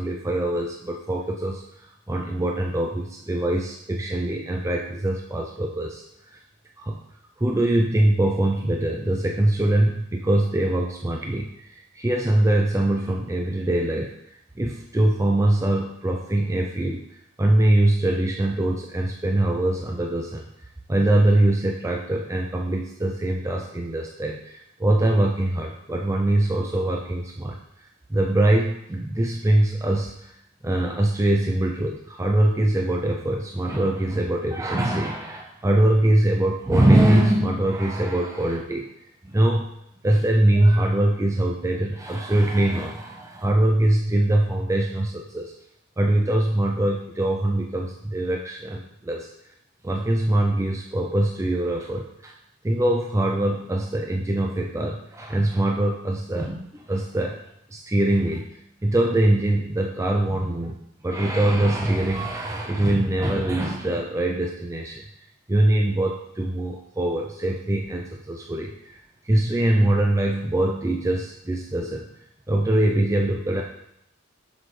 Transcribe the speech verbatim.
only five hours but focuses on important topics, revise efficiently, and practices past purpose. Who do you think performs better? The second student, because they work smartly. Here's another example from everyday life. If two farmers are ploughing a field, one may use traditional tools and spend hours under the sun, while the other uses a tractor and completes the same task in less time. Both are working hard, but one is also working smart. The bright this brings us uh, us to a simple truth. Hard work is about effort, smart work is about efficiency. Hard work is about quantity, smart work is about quality. Now, does that mean hard work is outdated? Absolutely not. Hard work is still the foundation of success, but without smart work, it often becomes directionless. Working smart gives purpose to your effort. Think of hard work as the engine of a car and smart work as the as the steering wheel. Without the engine, the car won't move, but without the steering, it will never reach the right destination. You need both to move forward safely and successfully. History and modern life both teach us this lesson. Doctor A P J Abdul Kalam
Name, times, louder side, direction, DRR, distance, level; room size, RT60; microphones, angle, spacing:
voice 1, 0.0-1.6 2.1-6.0 6.3-6.4 6.8-7.0 7.4-14.1 14.6-17.1 17.4-20.4 20.9-27.6 28.1-30.3 30.6-38.9 39.2-39.7 40.0-45.5 46.0-49.3 49.8-52.3 52.6-57.4 57.7-58.5 58.8-60.8 61.0-65.0 65.5-69.0 69.2-72.1 72.5-73.6, right 1 dB, 15° right, 0 dB, 0.4 m, -23 dB
7.7 x 6.4 x 3.2 m, 0.76 s
head